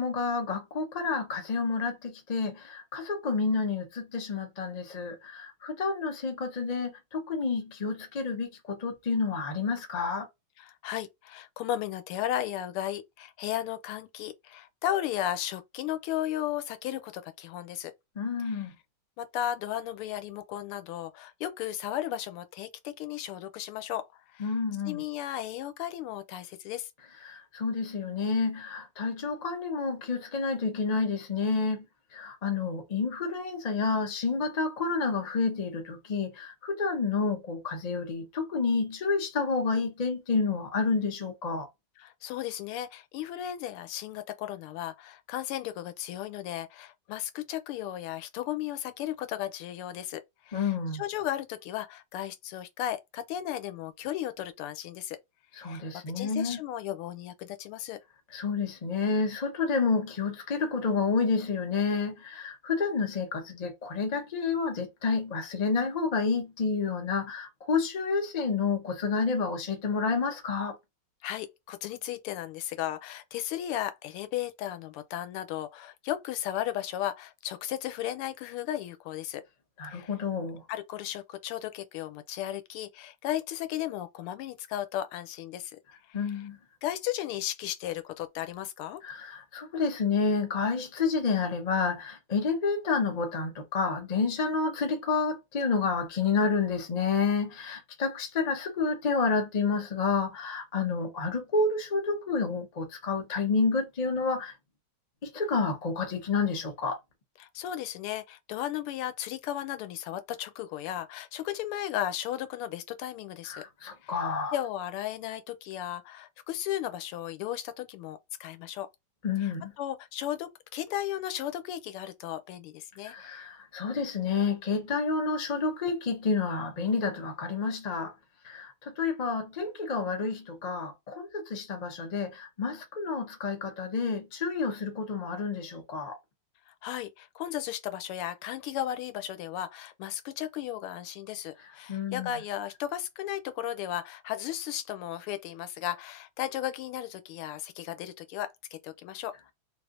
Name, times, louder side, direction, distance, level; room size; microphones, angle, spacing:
voice 1, 0.0-10.3 18.2-18.7 24.4-25.0 27.2-31.9 32.1-41.7 50.5-51.0 55.6-56.6 58.3-70.8 79.8-80.6 86.1-86.6 89.0-104.5 105.2-107.0 113.5-114.5 119.2-119.7 123.0-128.1 128.4-136.2 141.9-142.3, left 4 dB, 65° left, 0.4 m, -29 dB
voice 2, 10.6-17.9 19.2-24.1 24.3-24.5 24.8-26.9 42.0-55.2 55.6-55.8 56.2-58.0 71.2-79.4 79.9-80.1 80.7-85.7 86.1-86.2 86.8-89.0 107.4-113.6 114.0-114.2 114.5-118.9 119.4-123.4 136.8-149.5, left 12 dB, 85° left, 1.6 m, -35 dB
3.4 x 3.3 x 2.5 m
omnidirectional pair, 2.4 m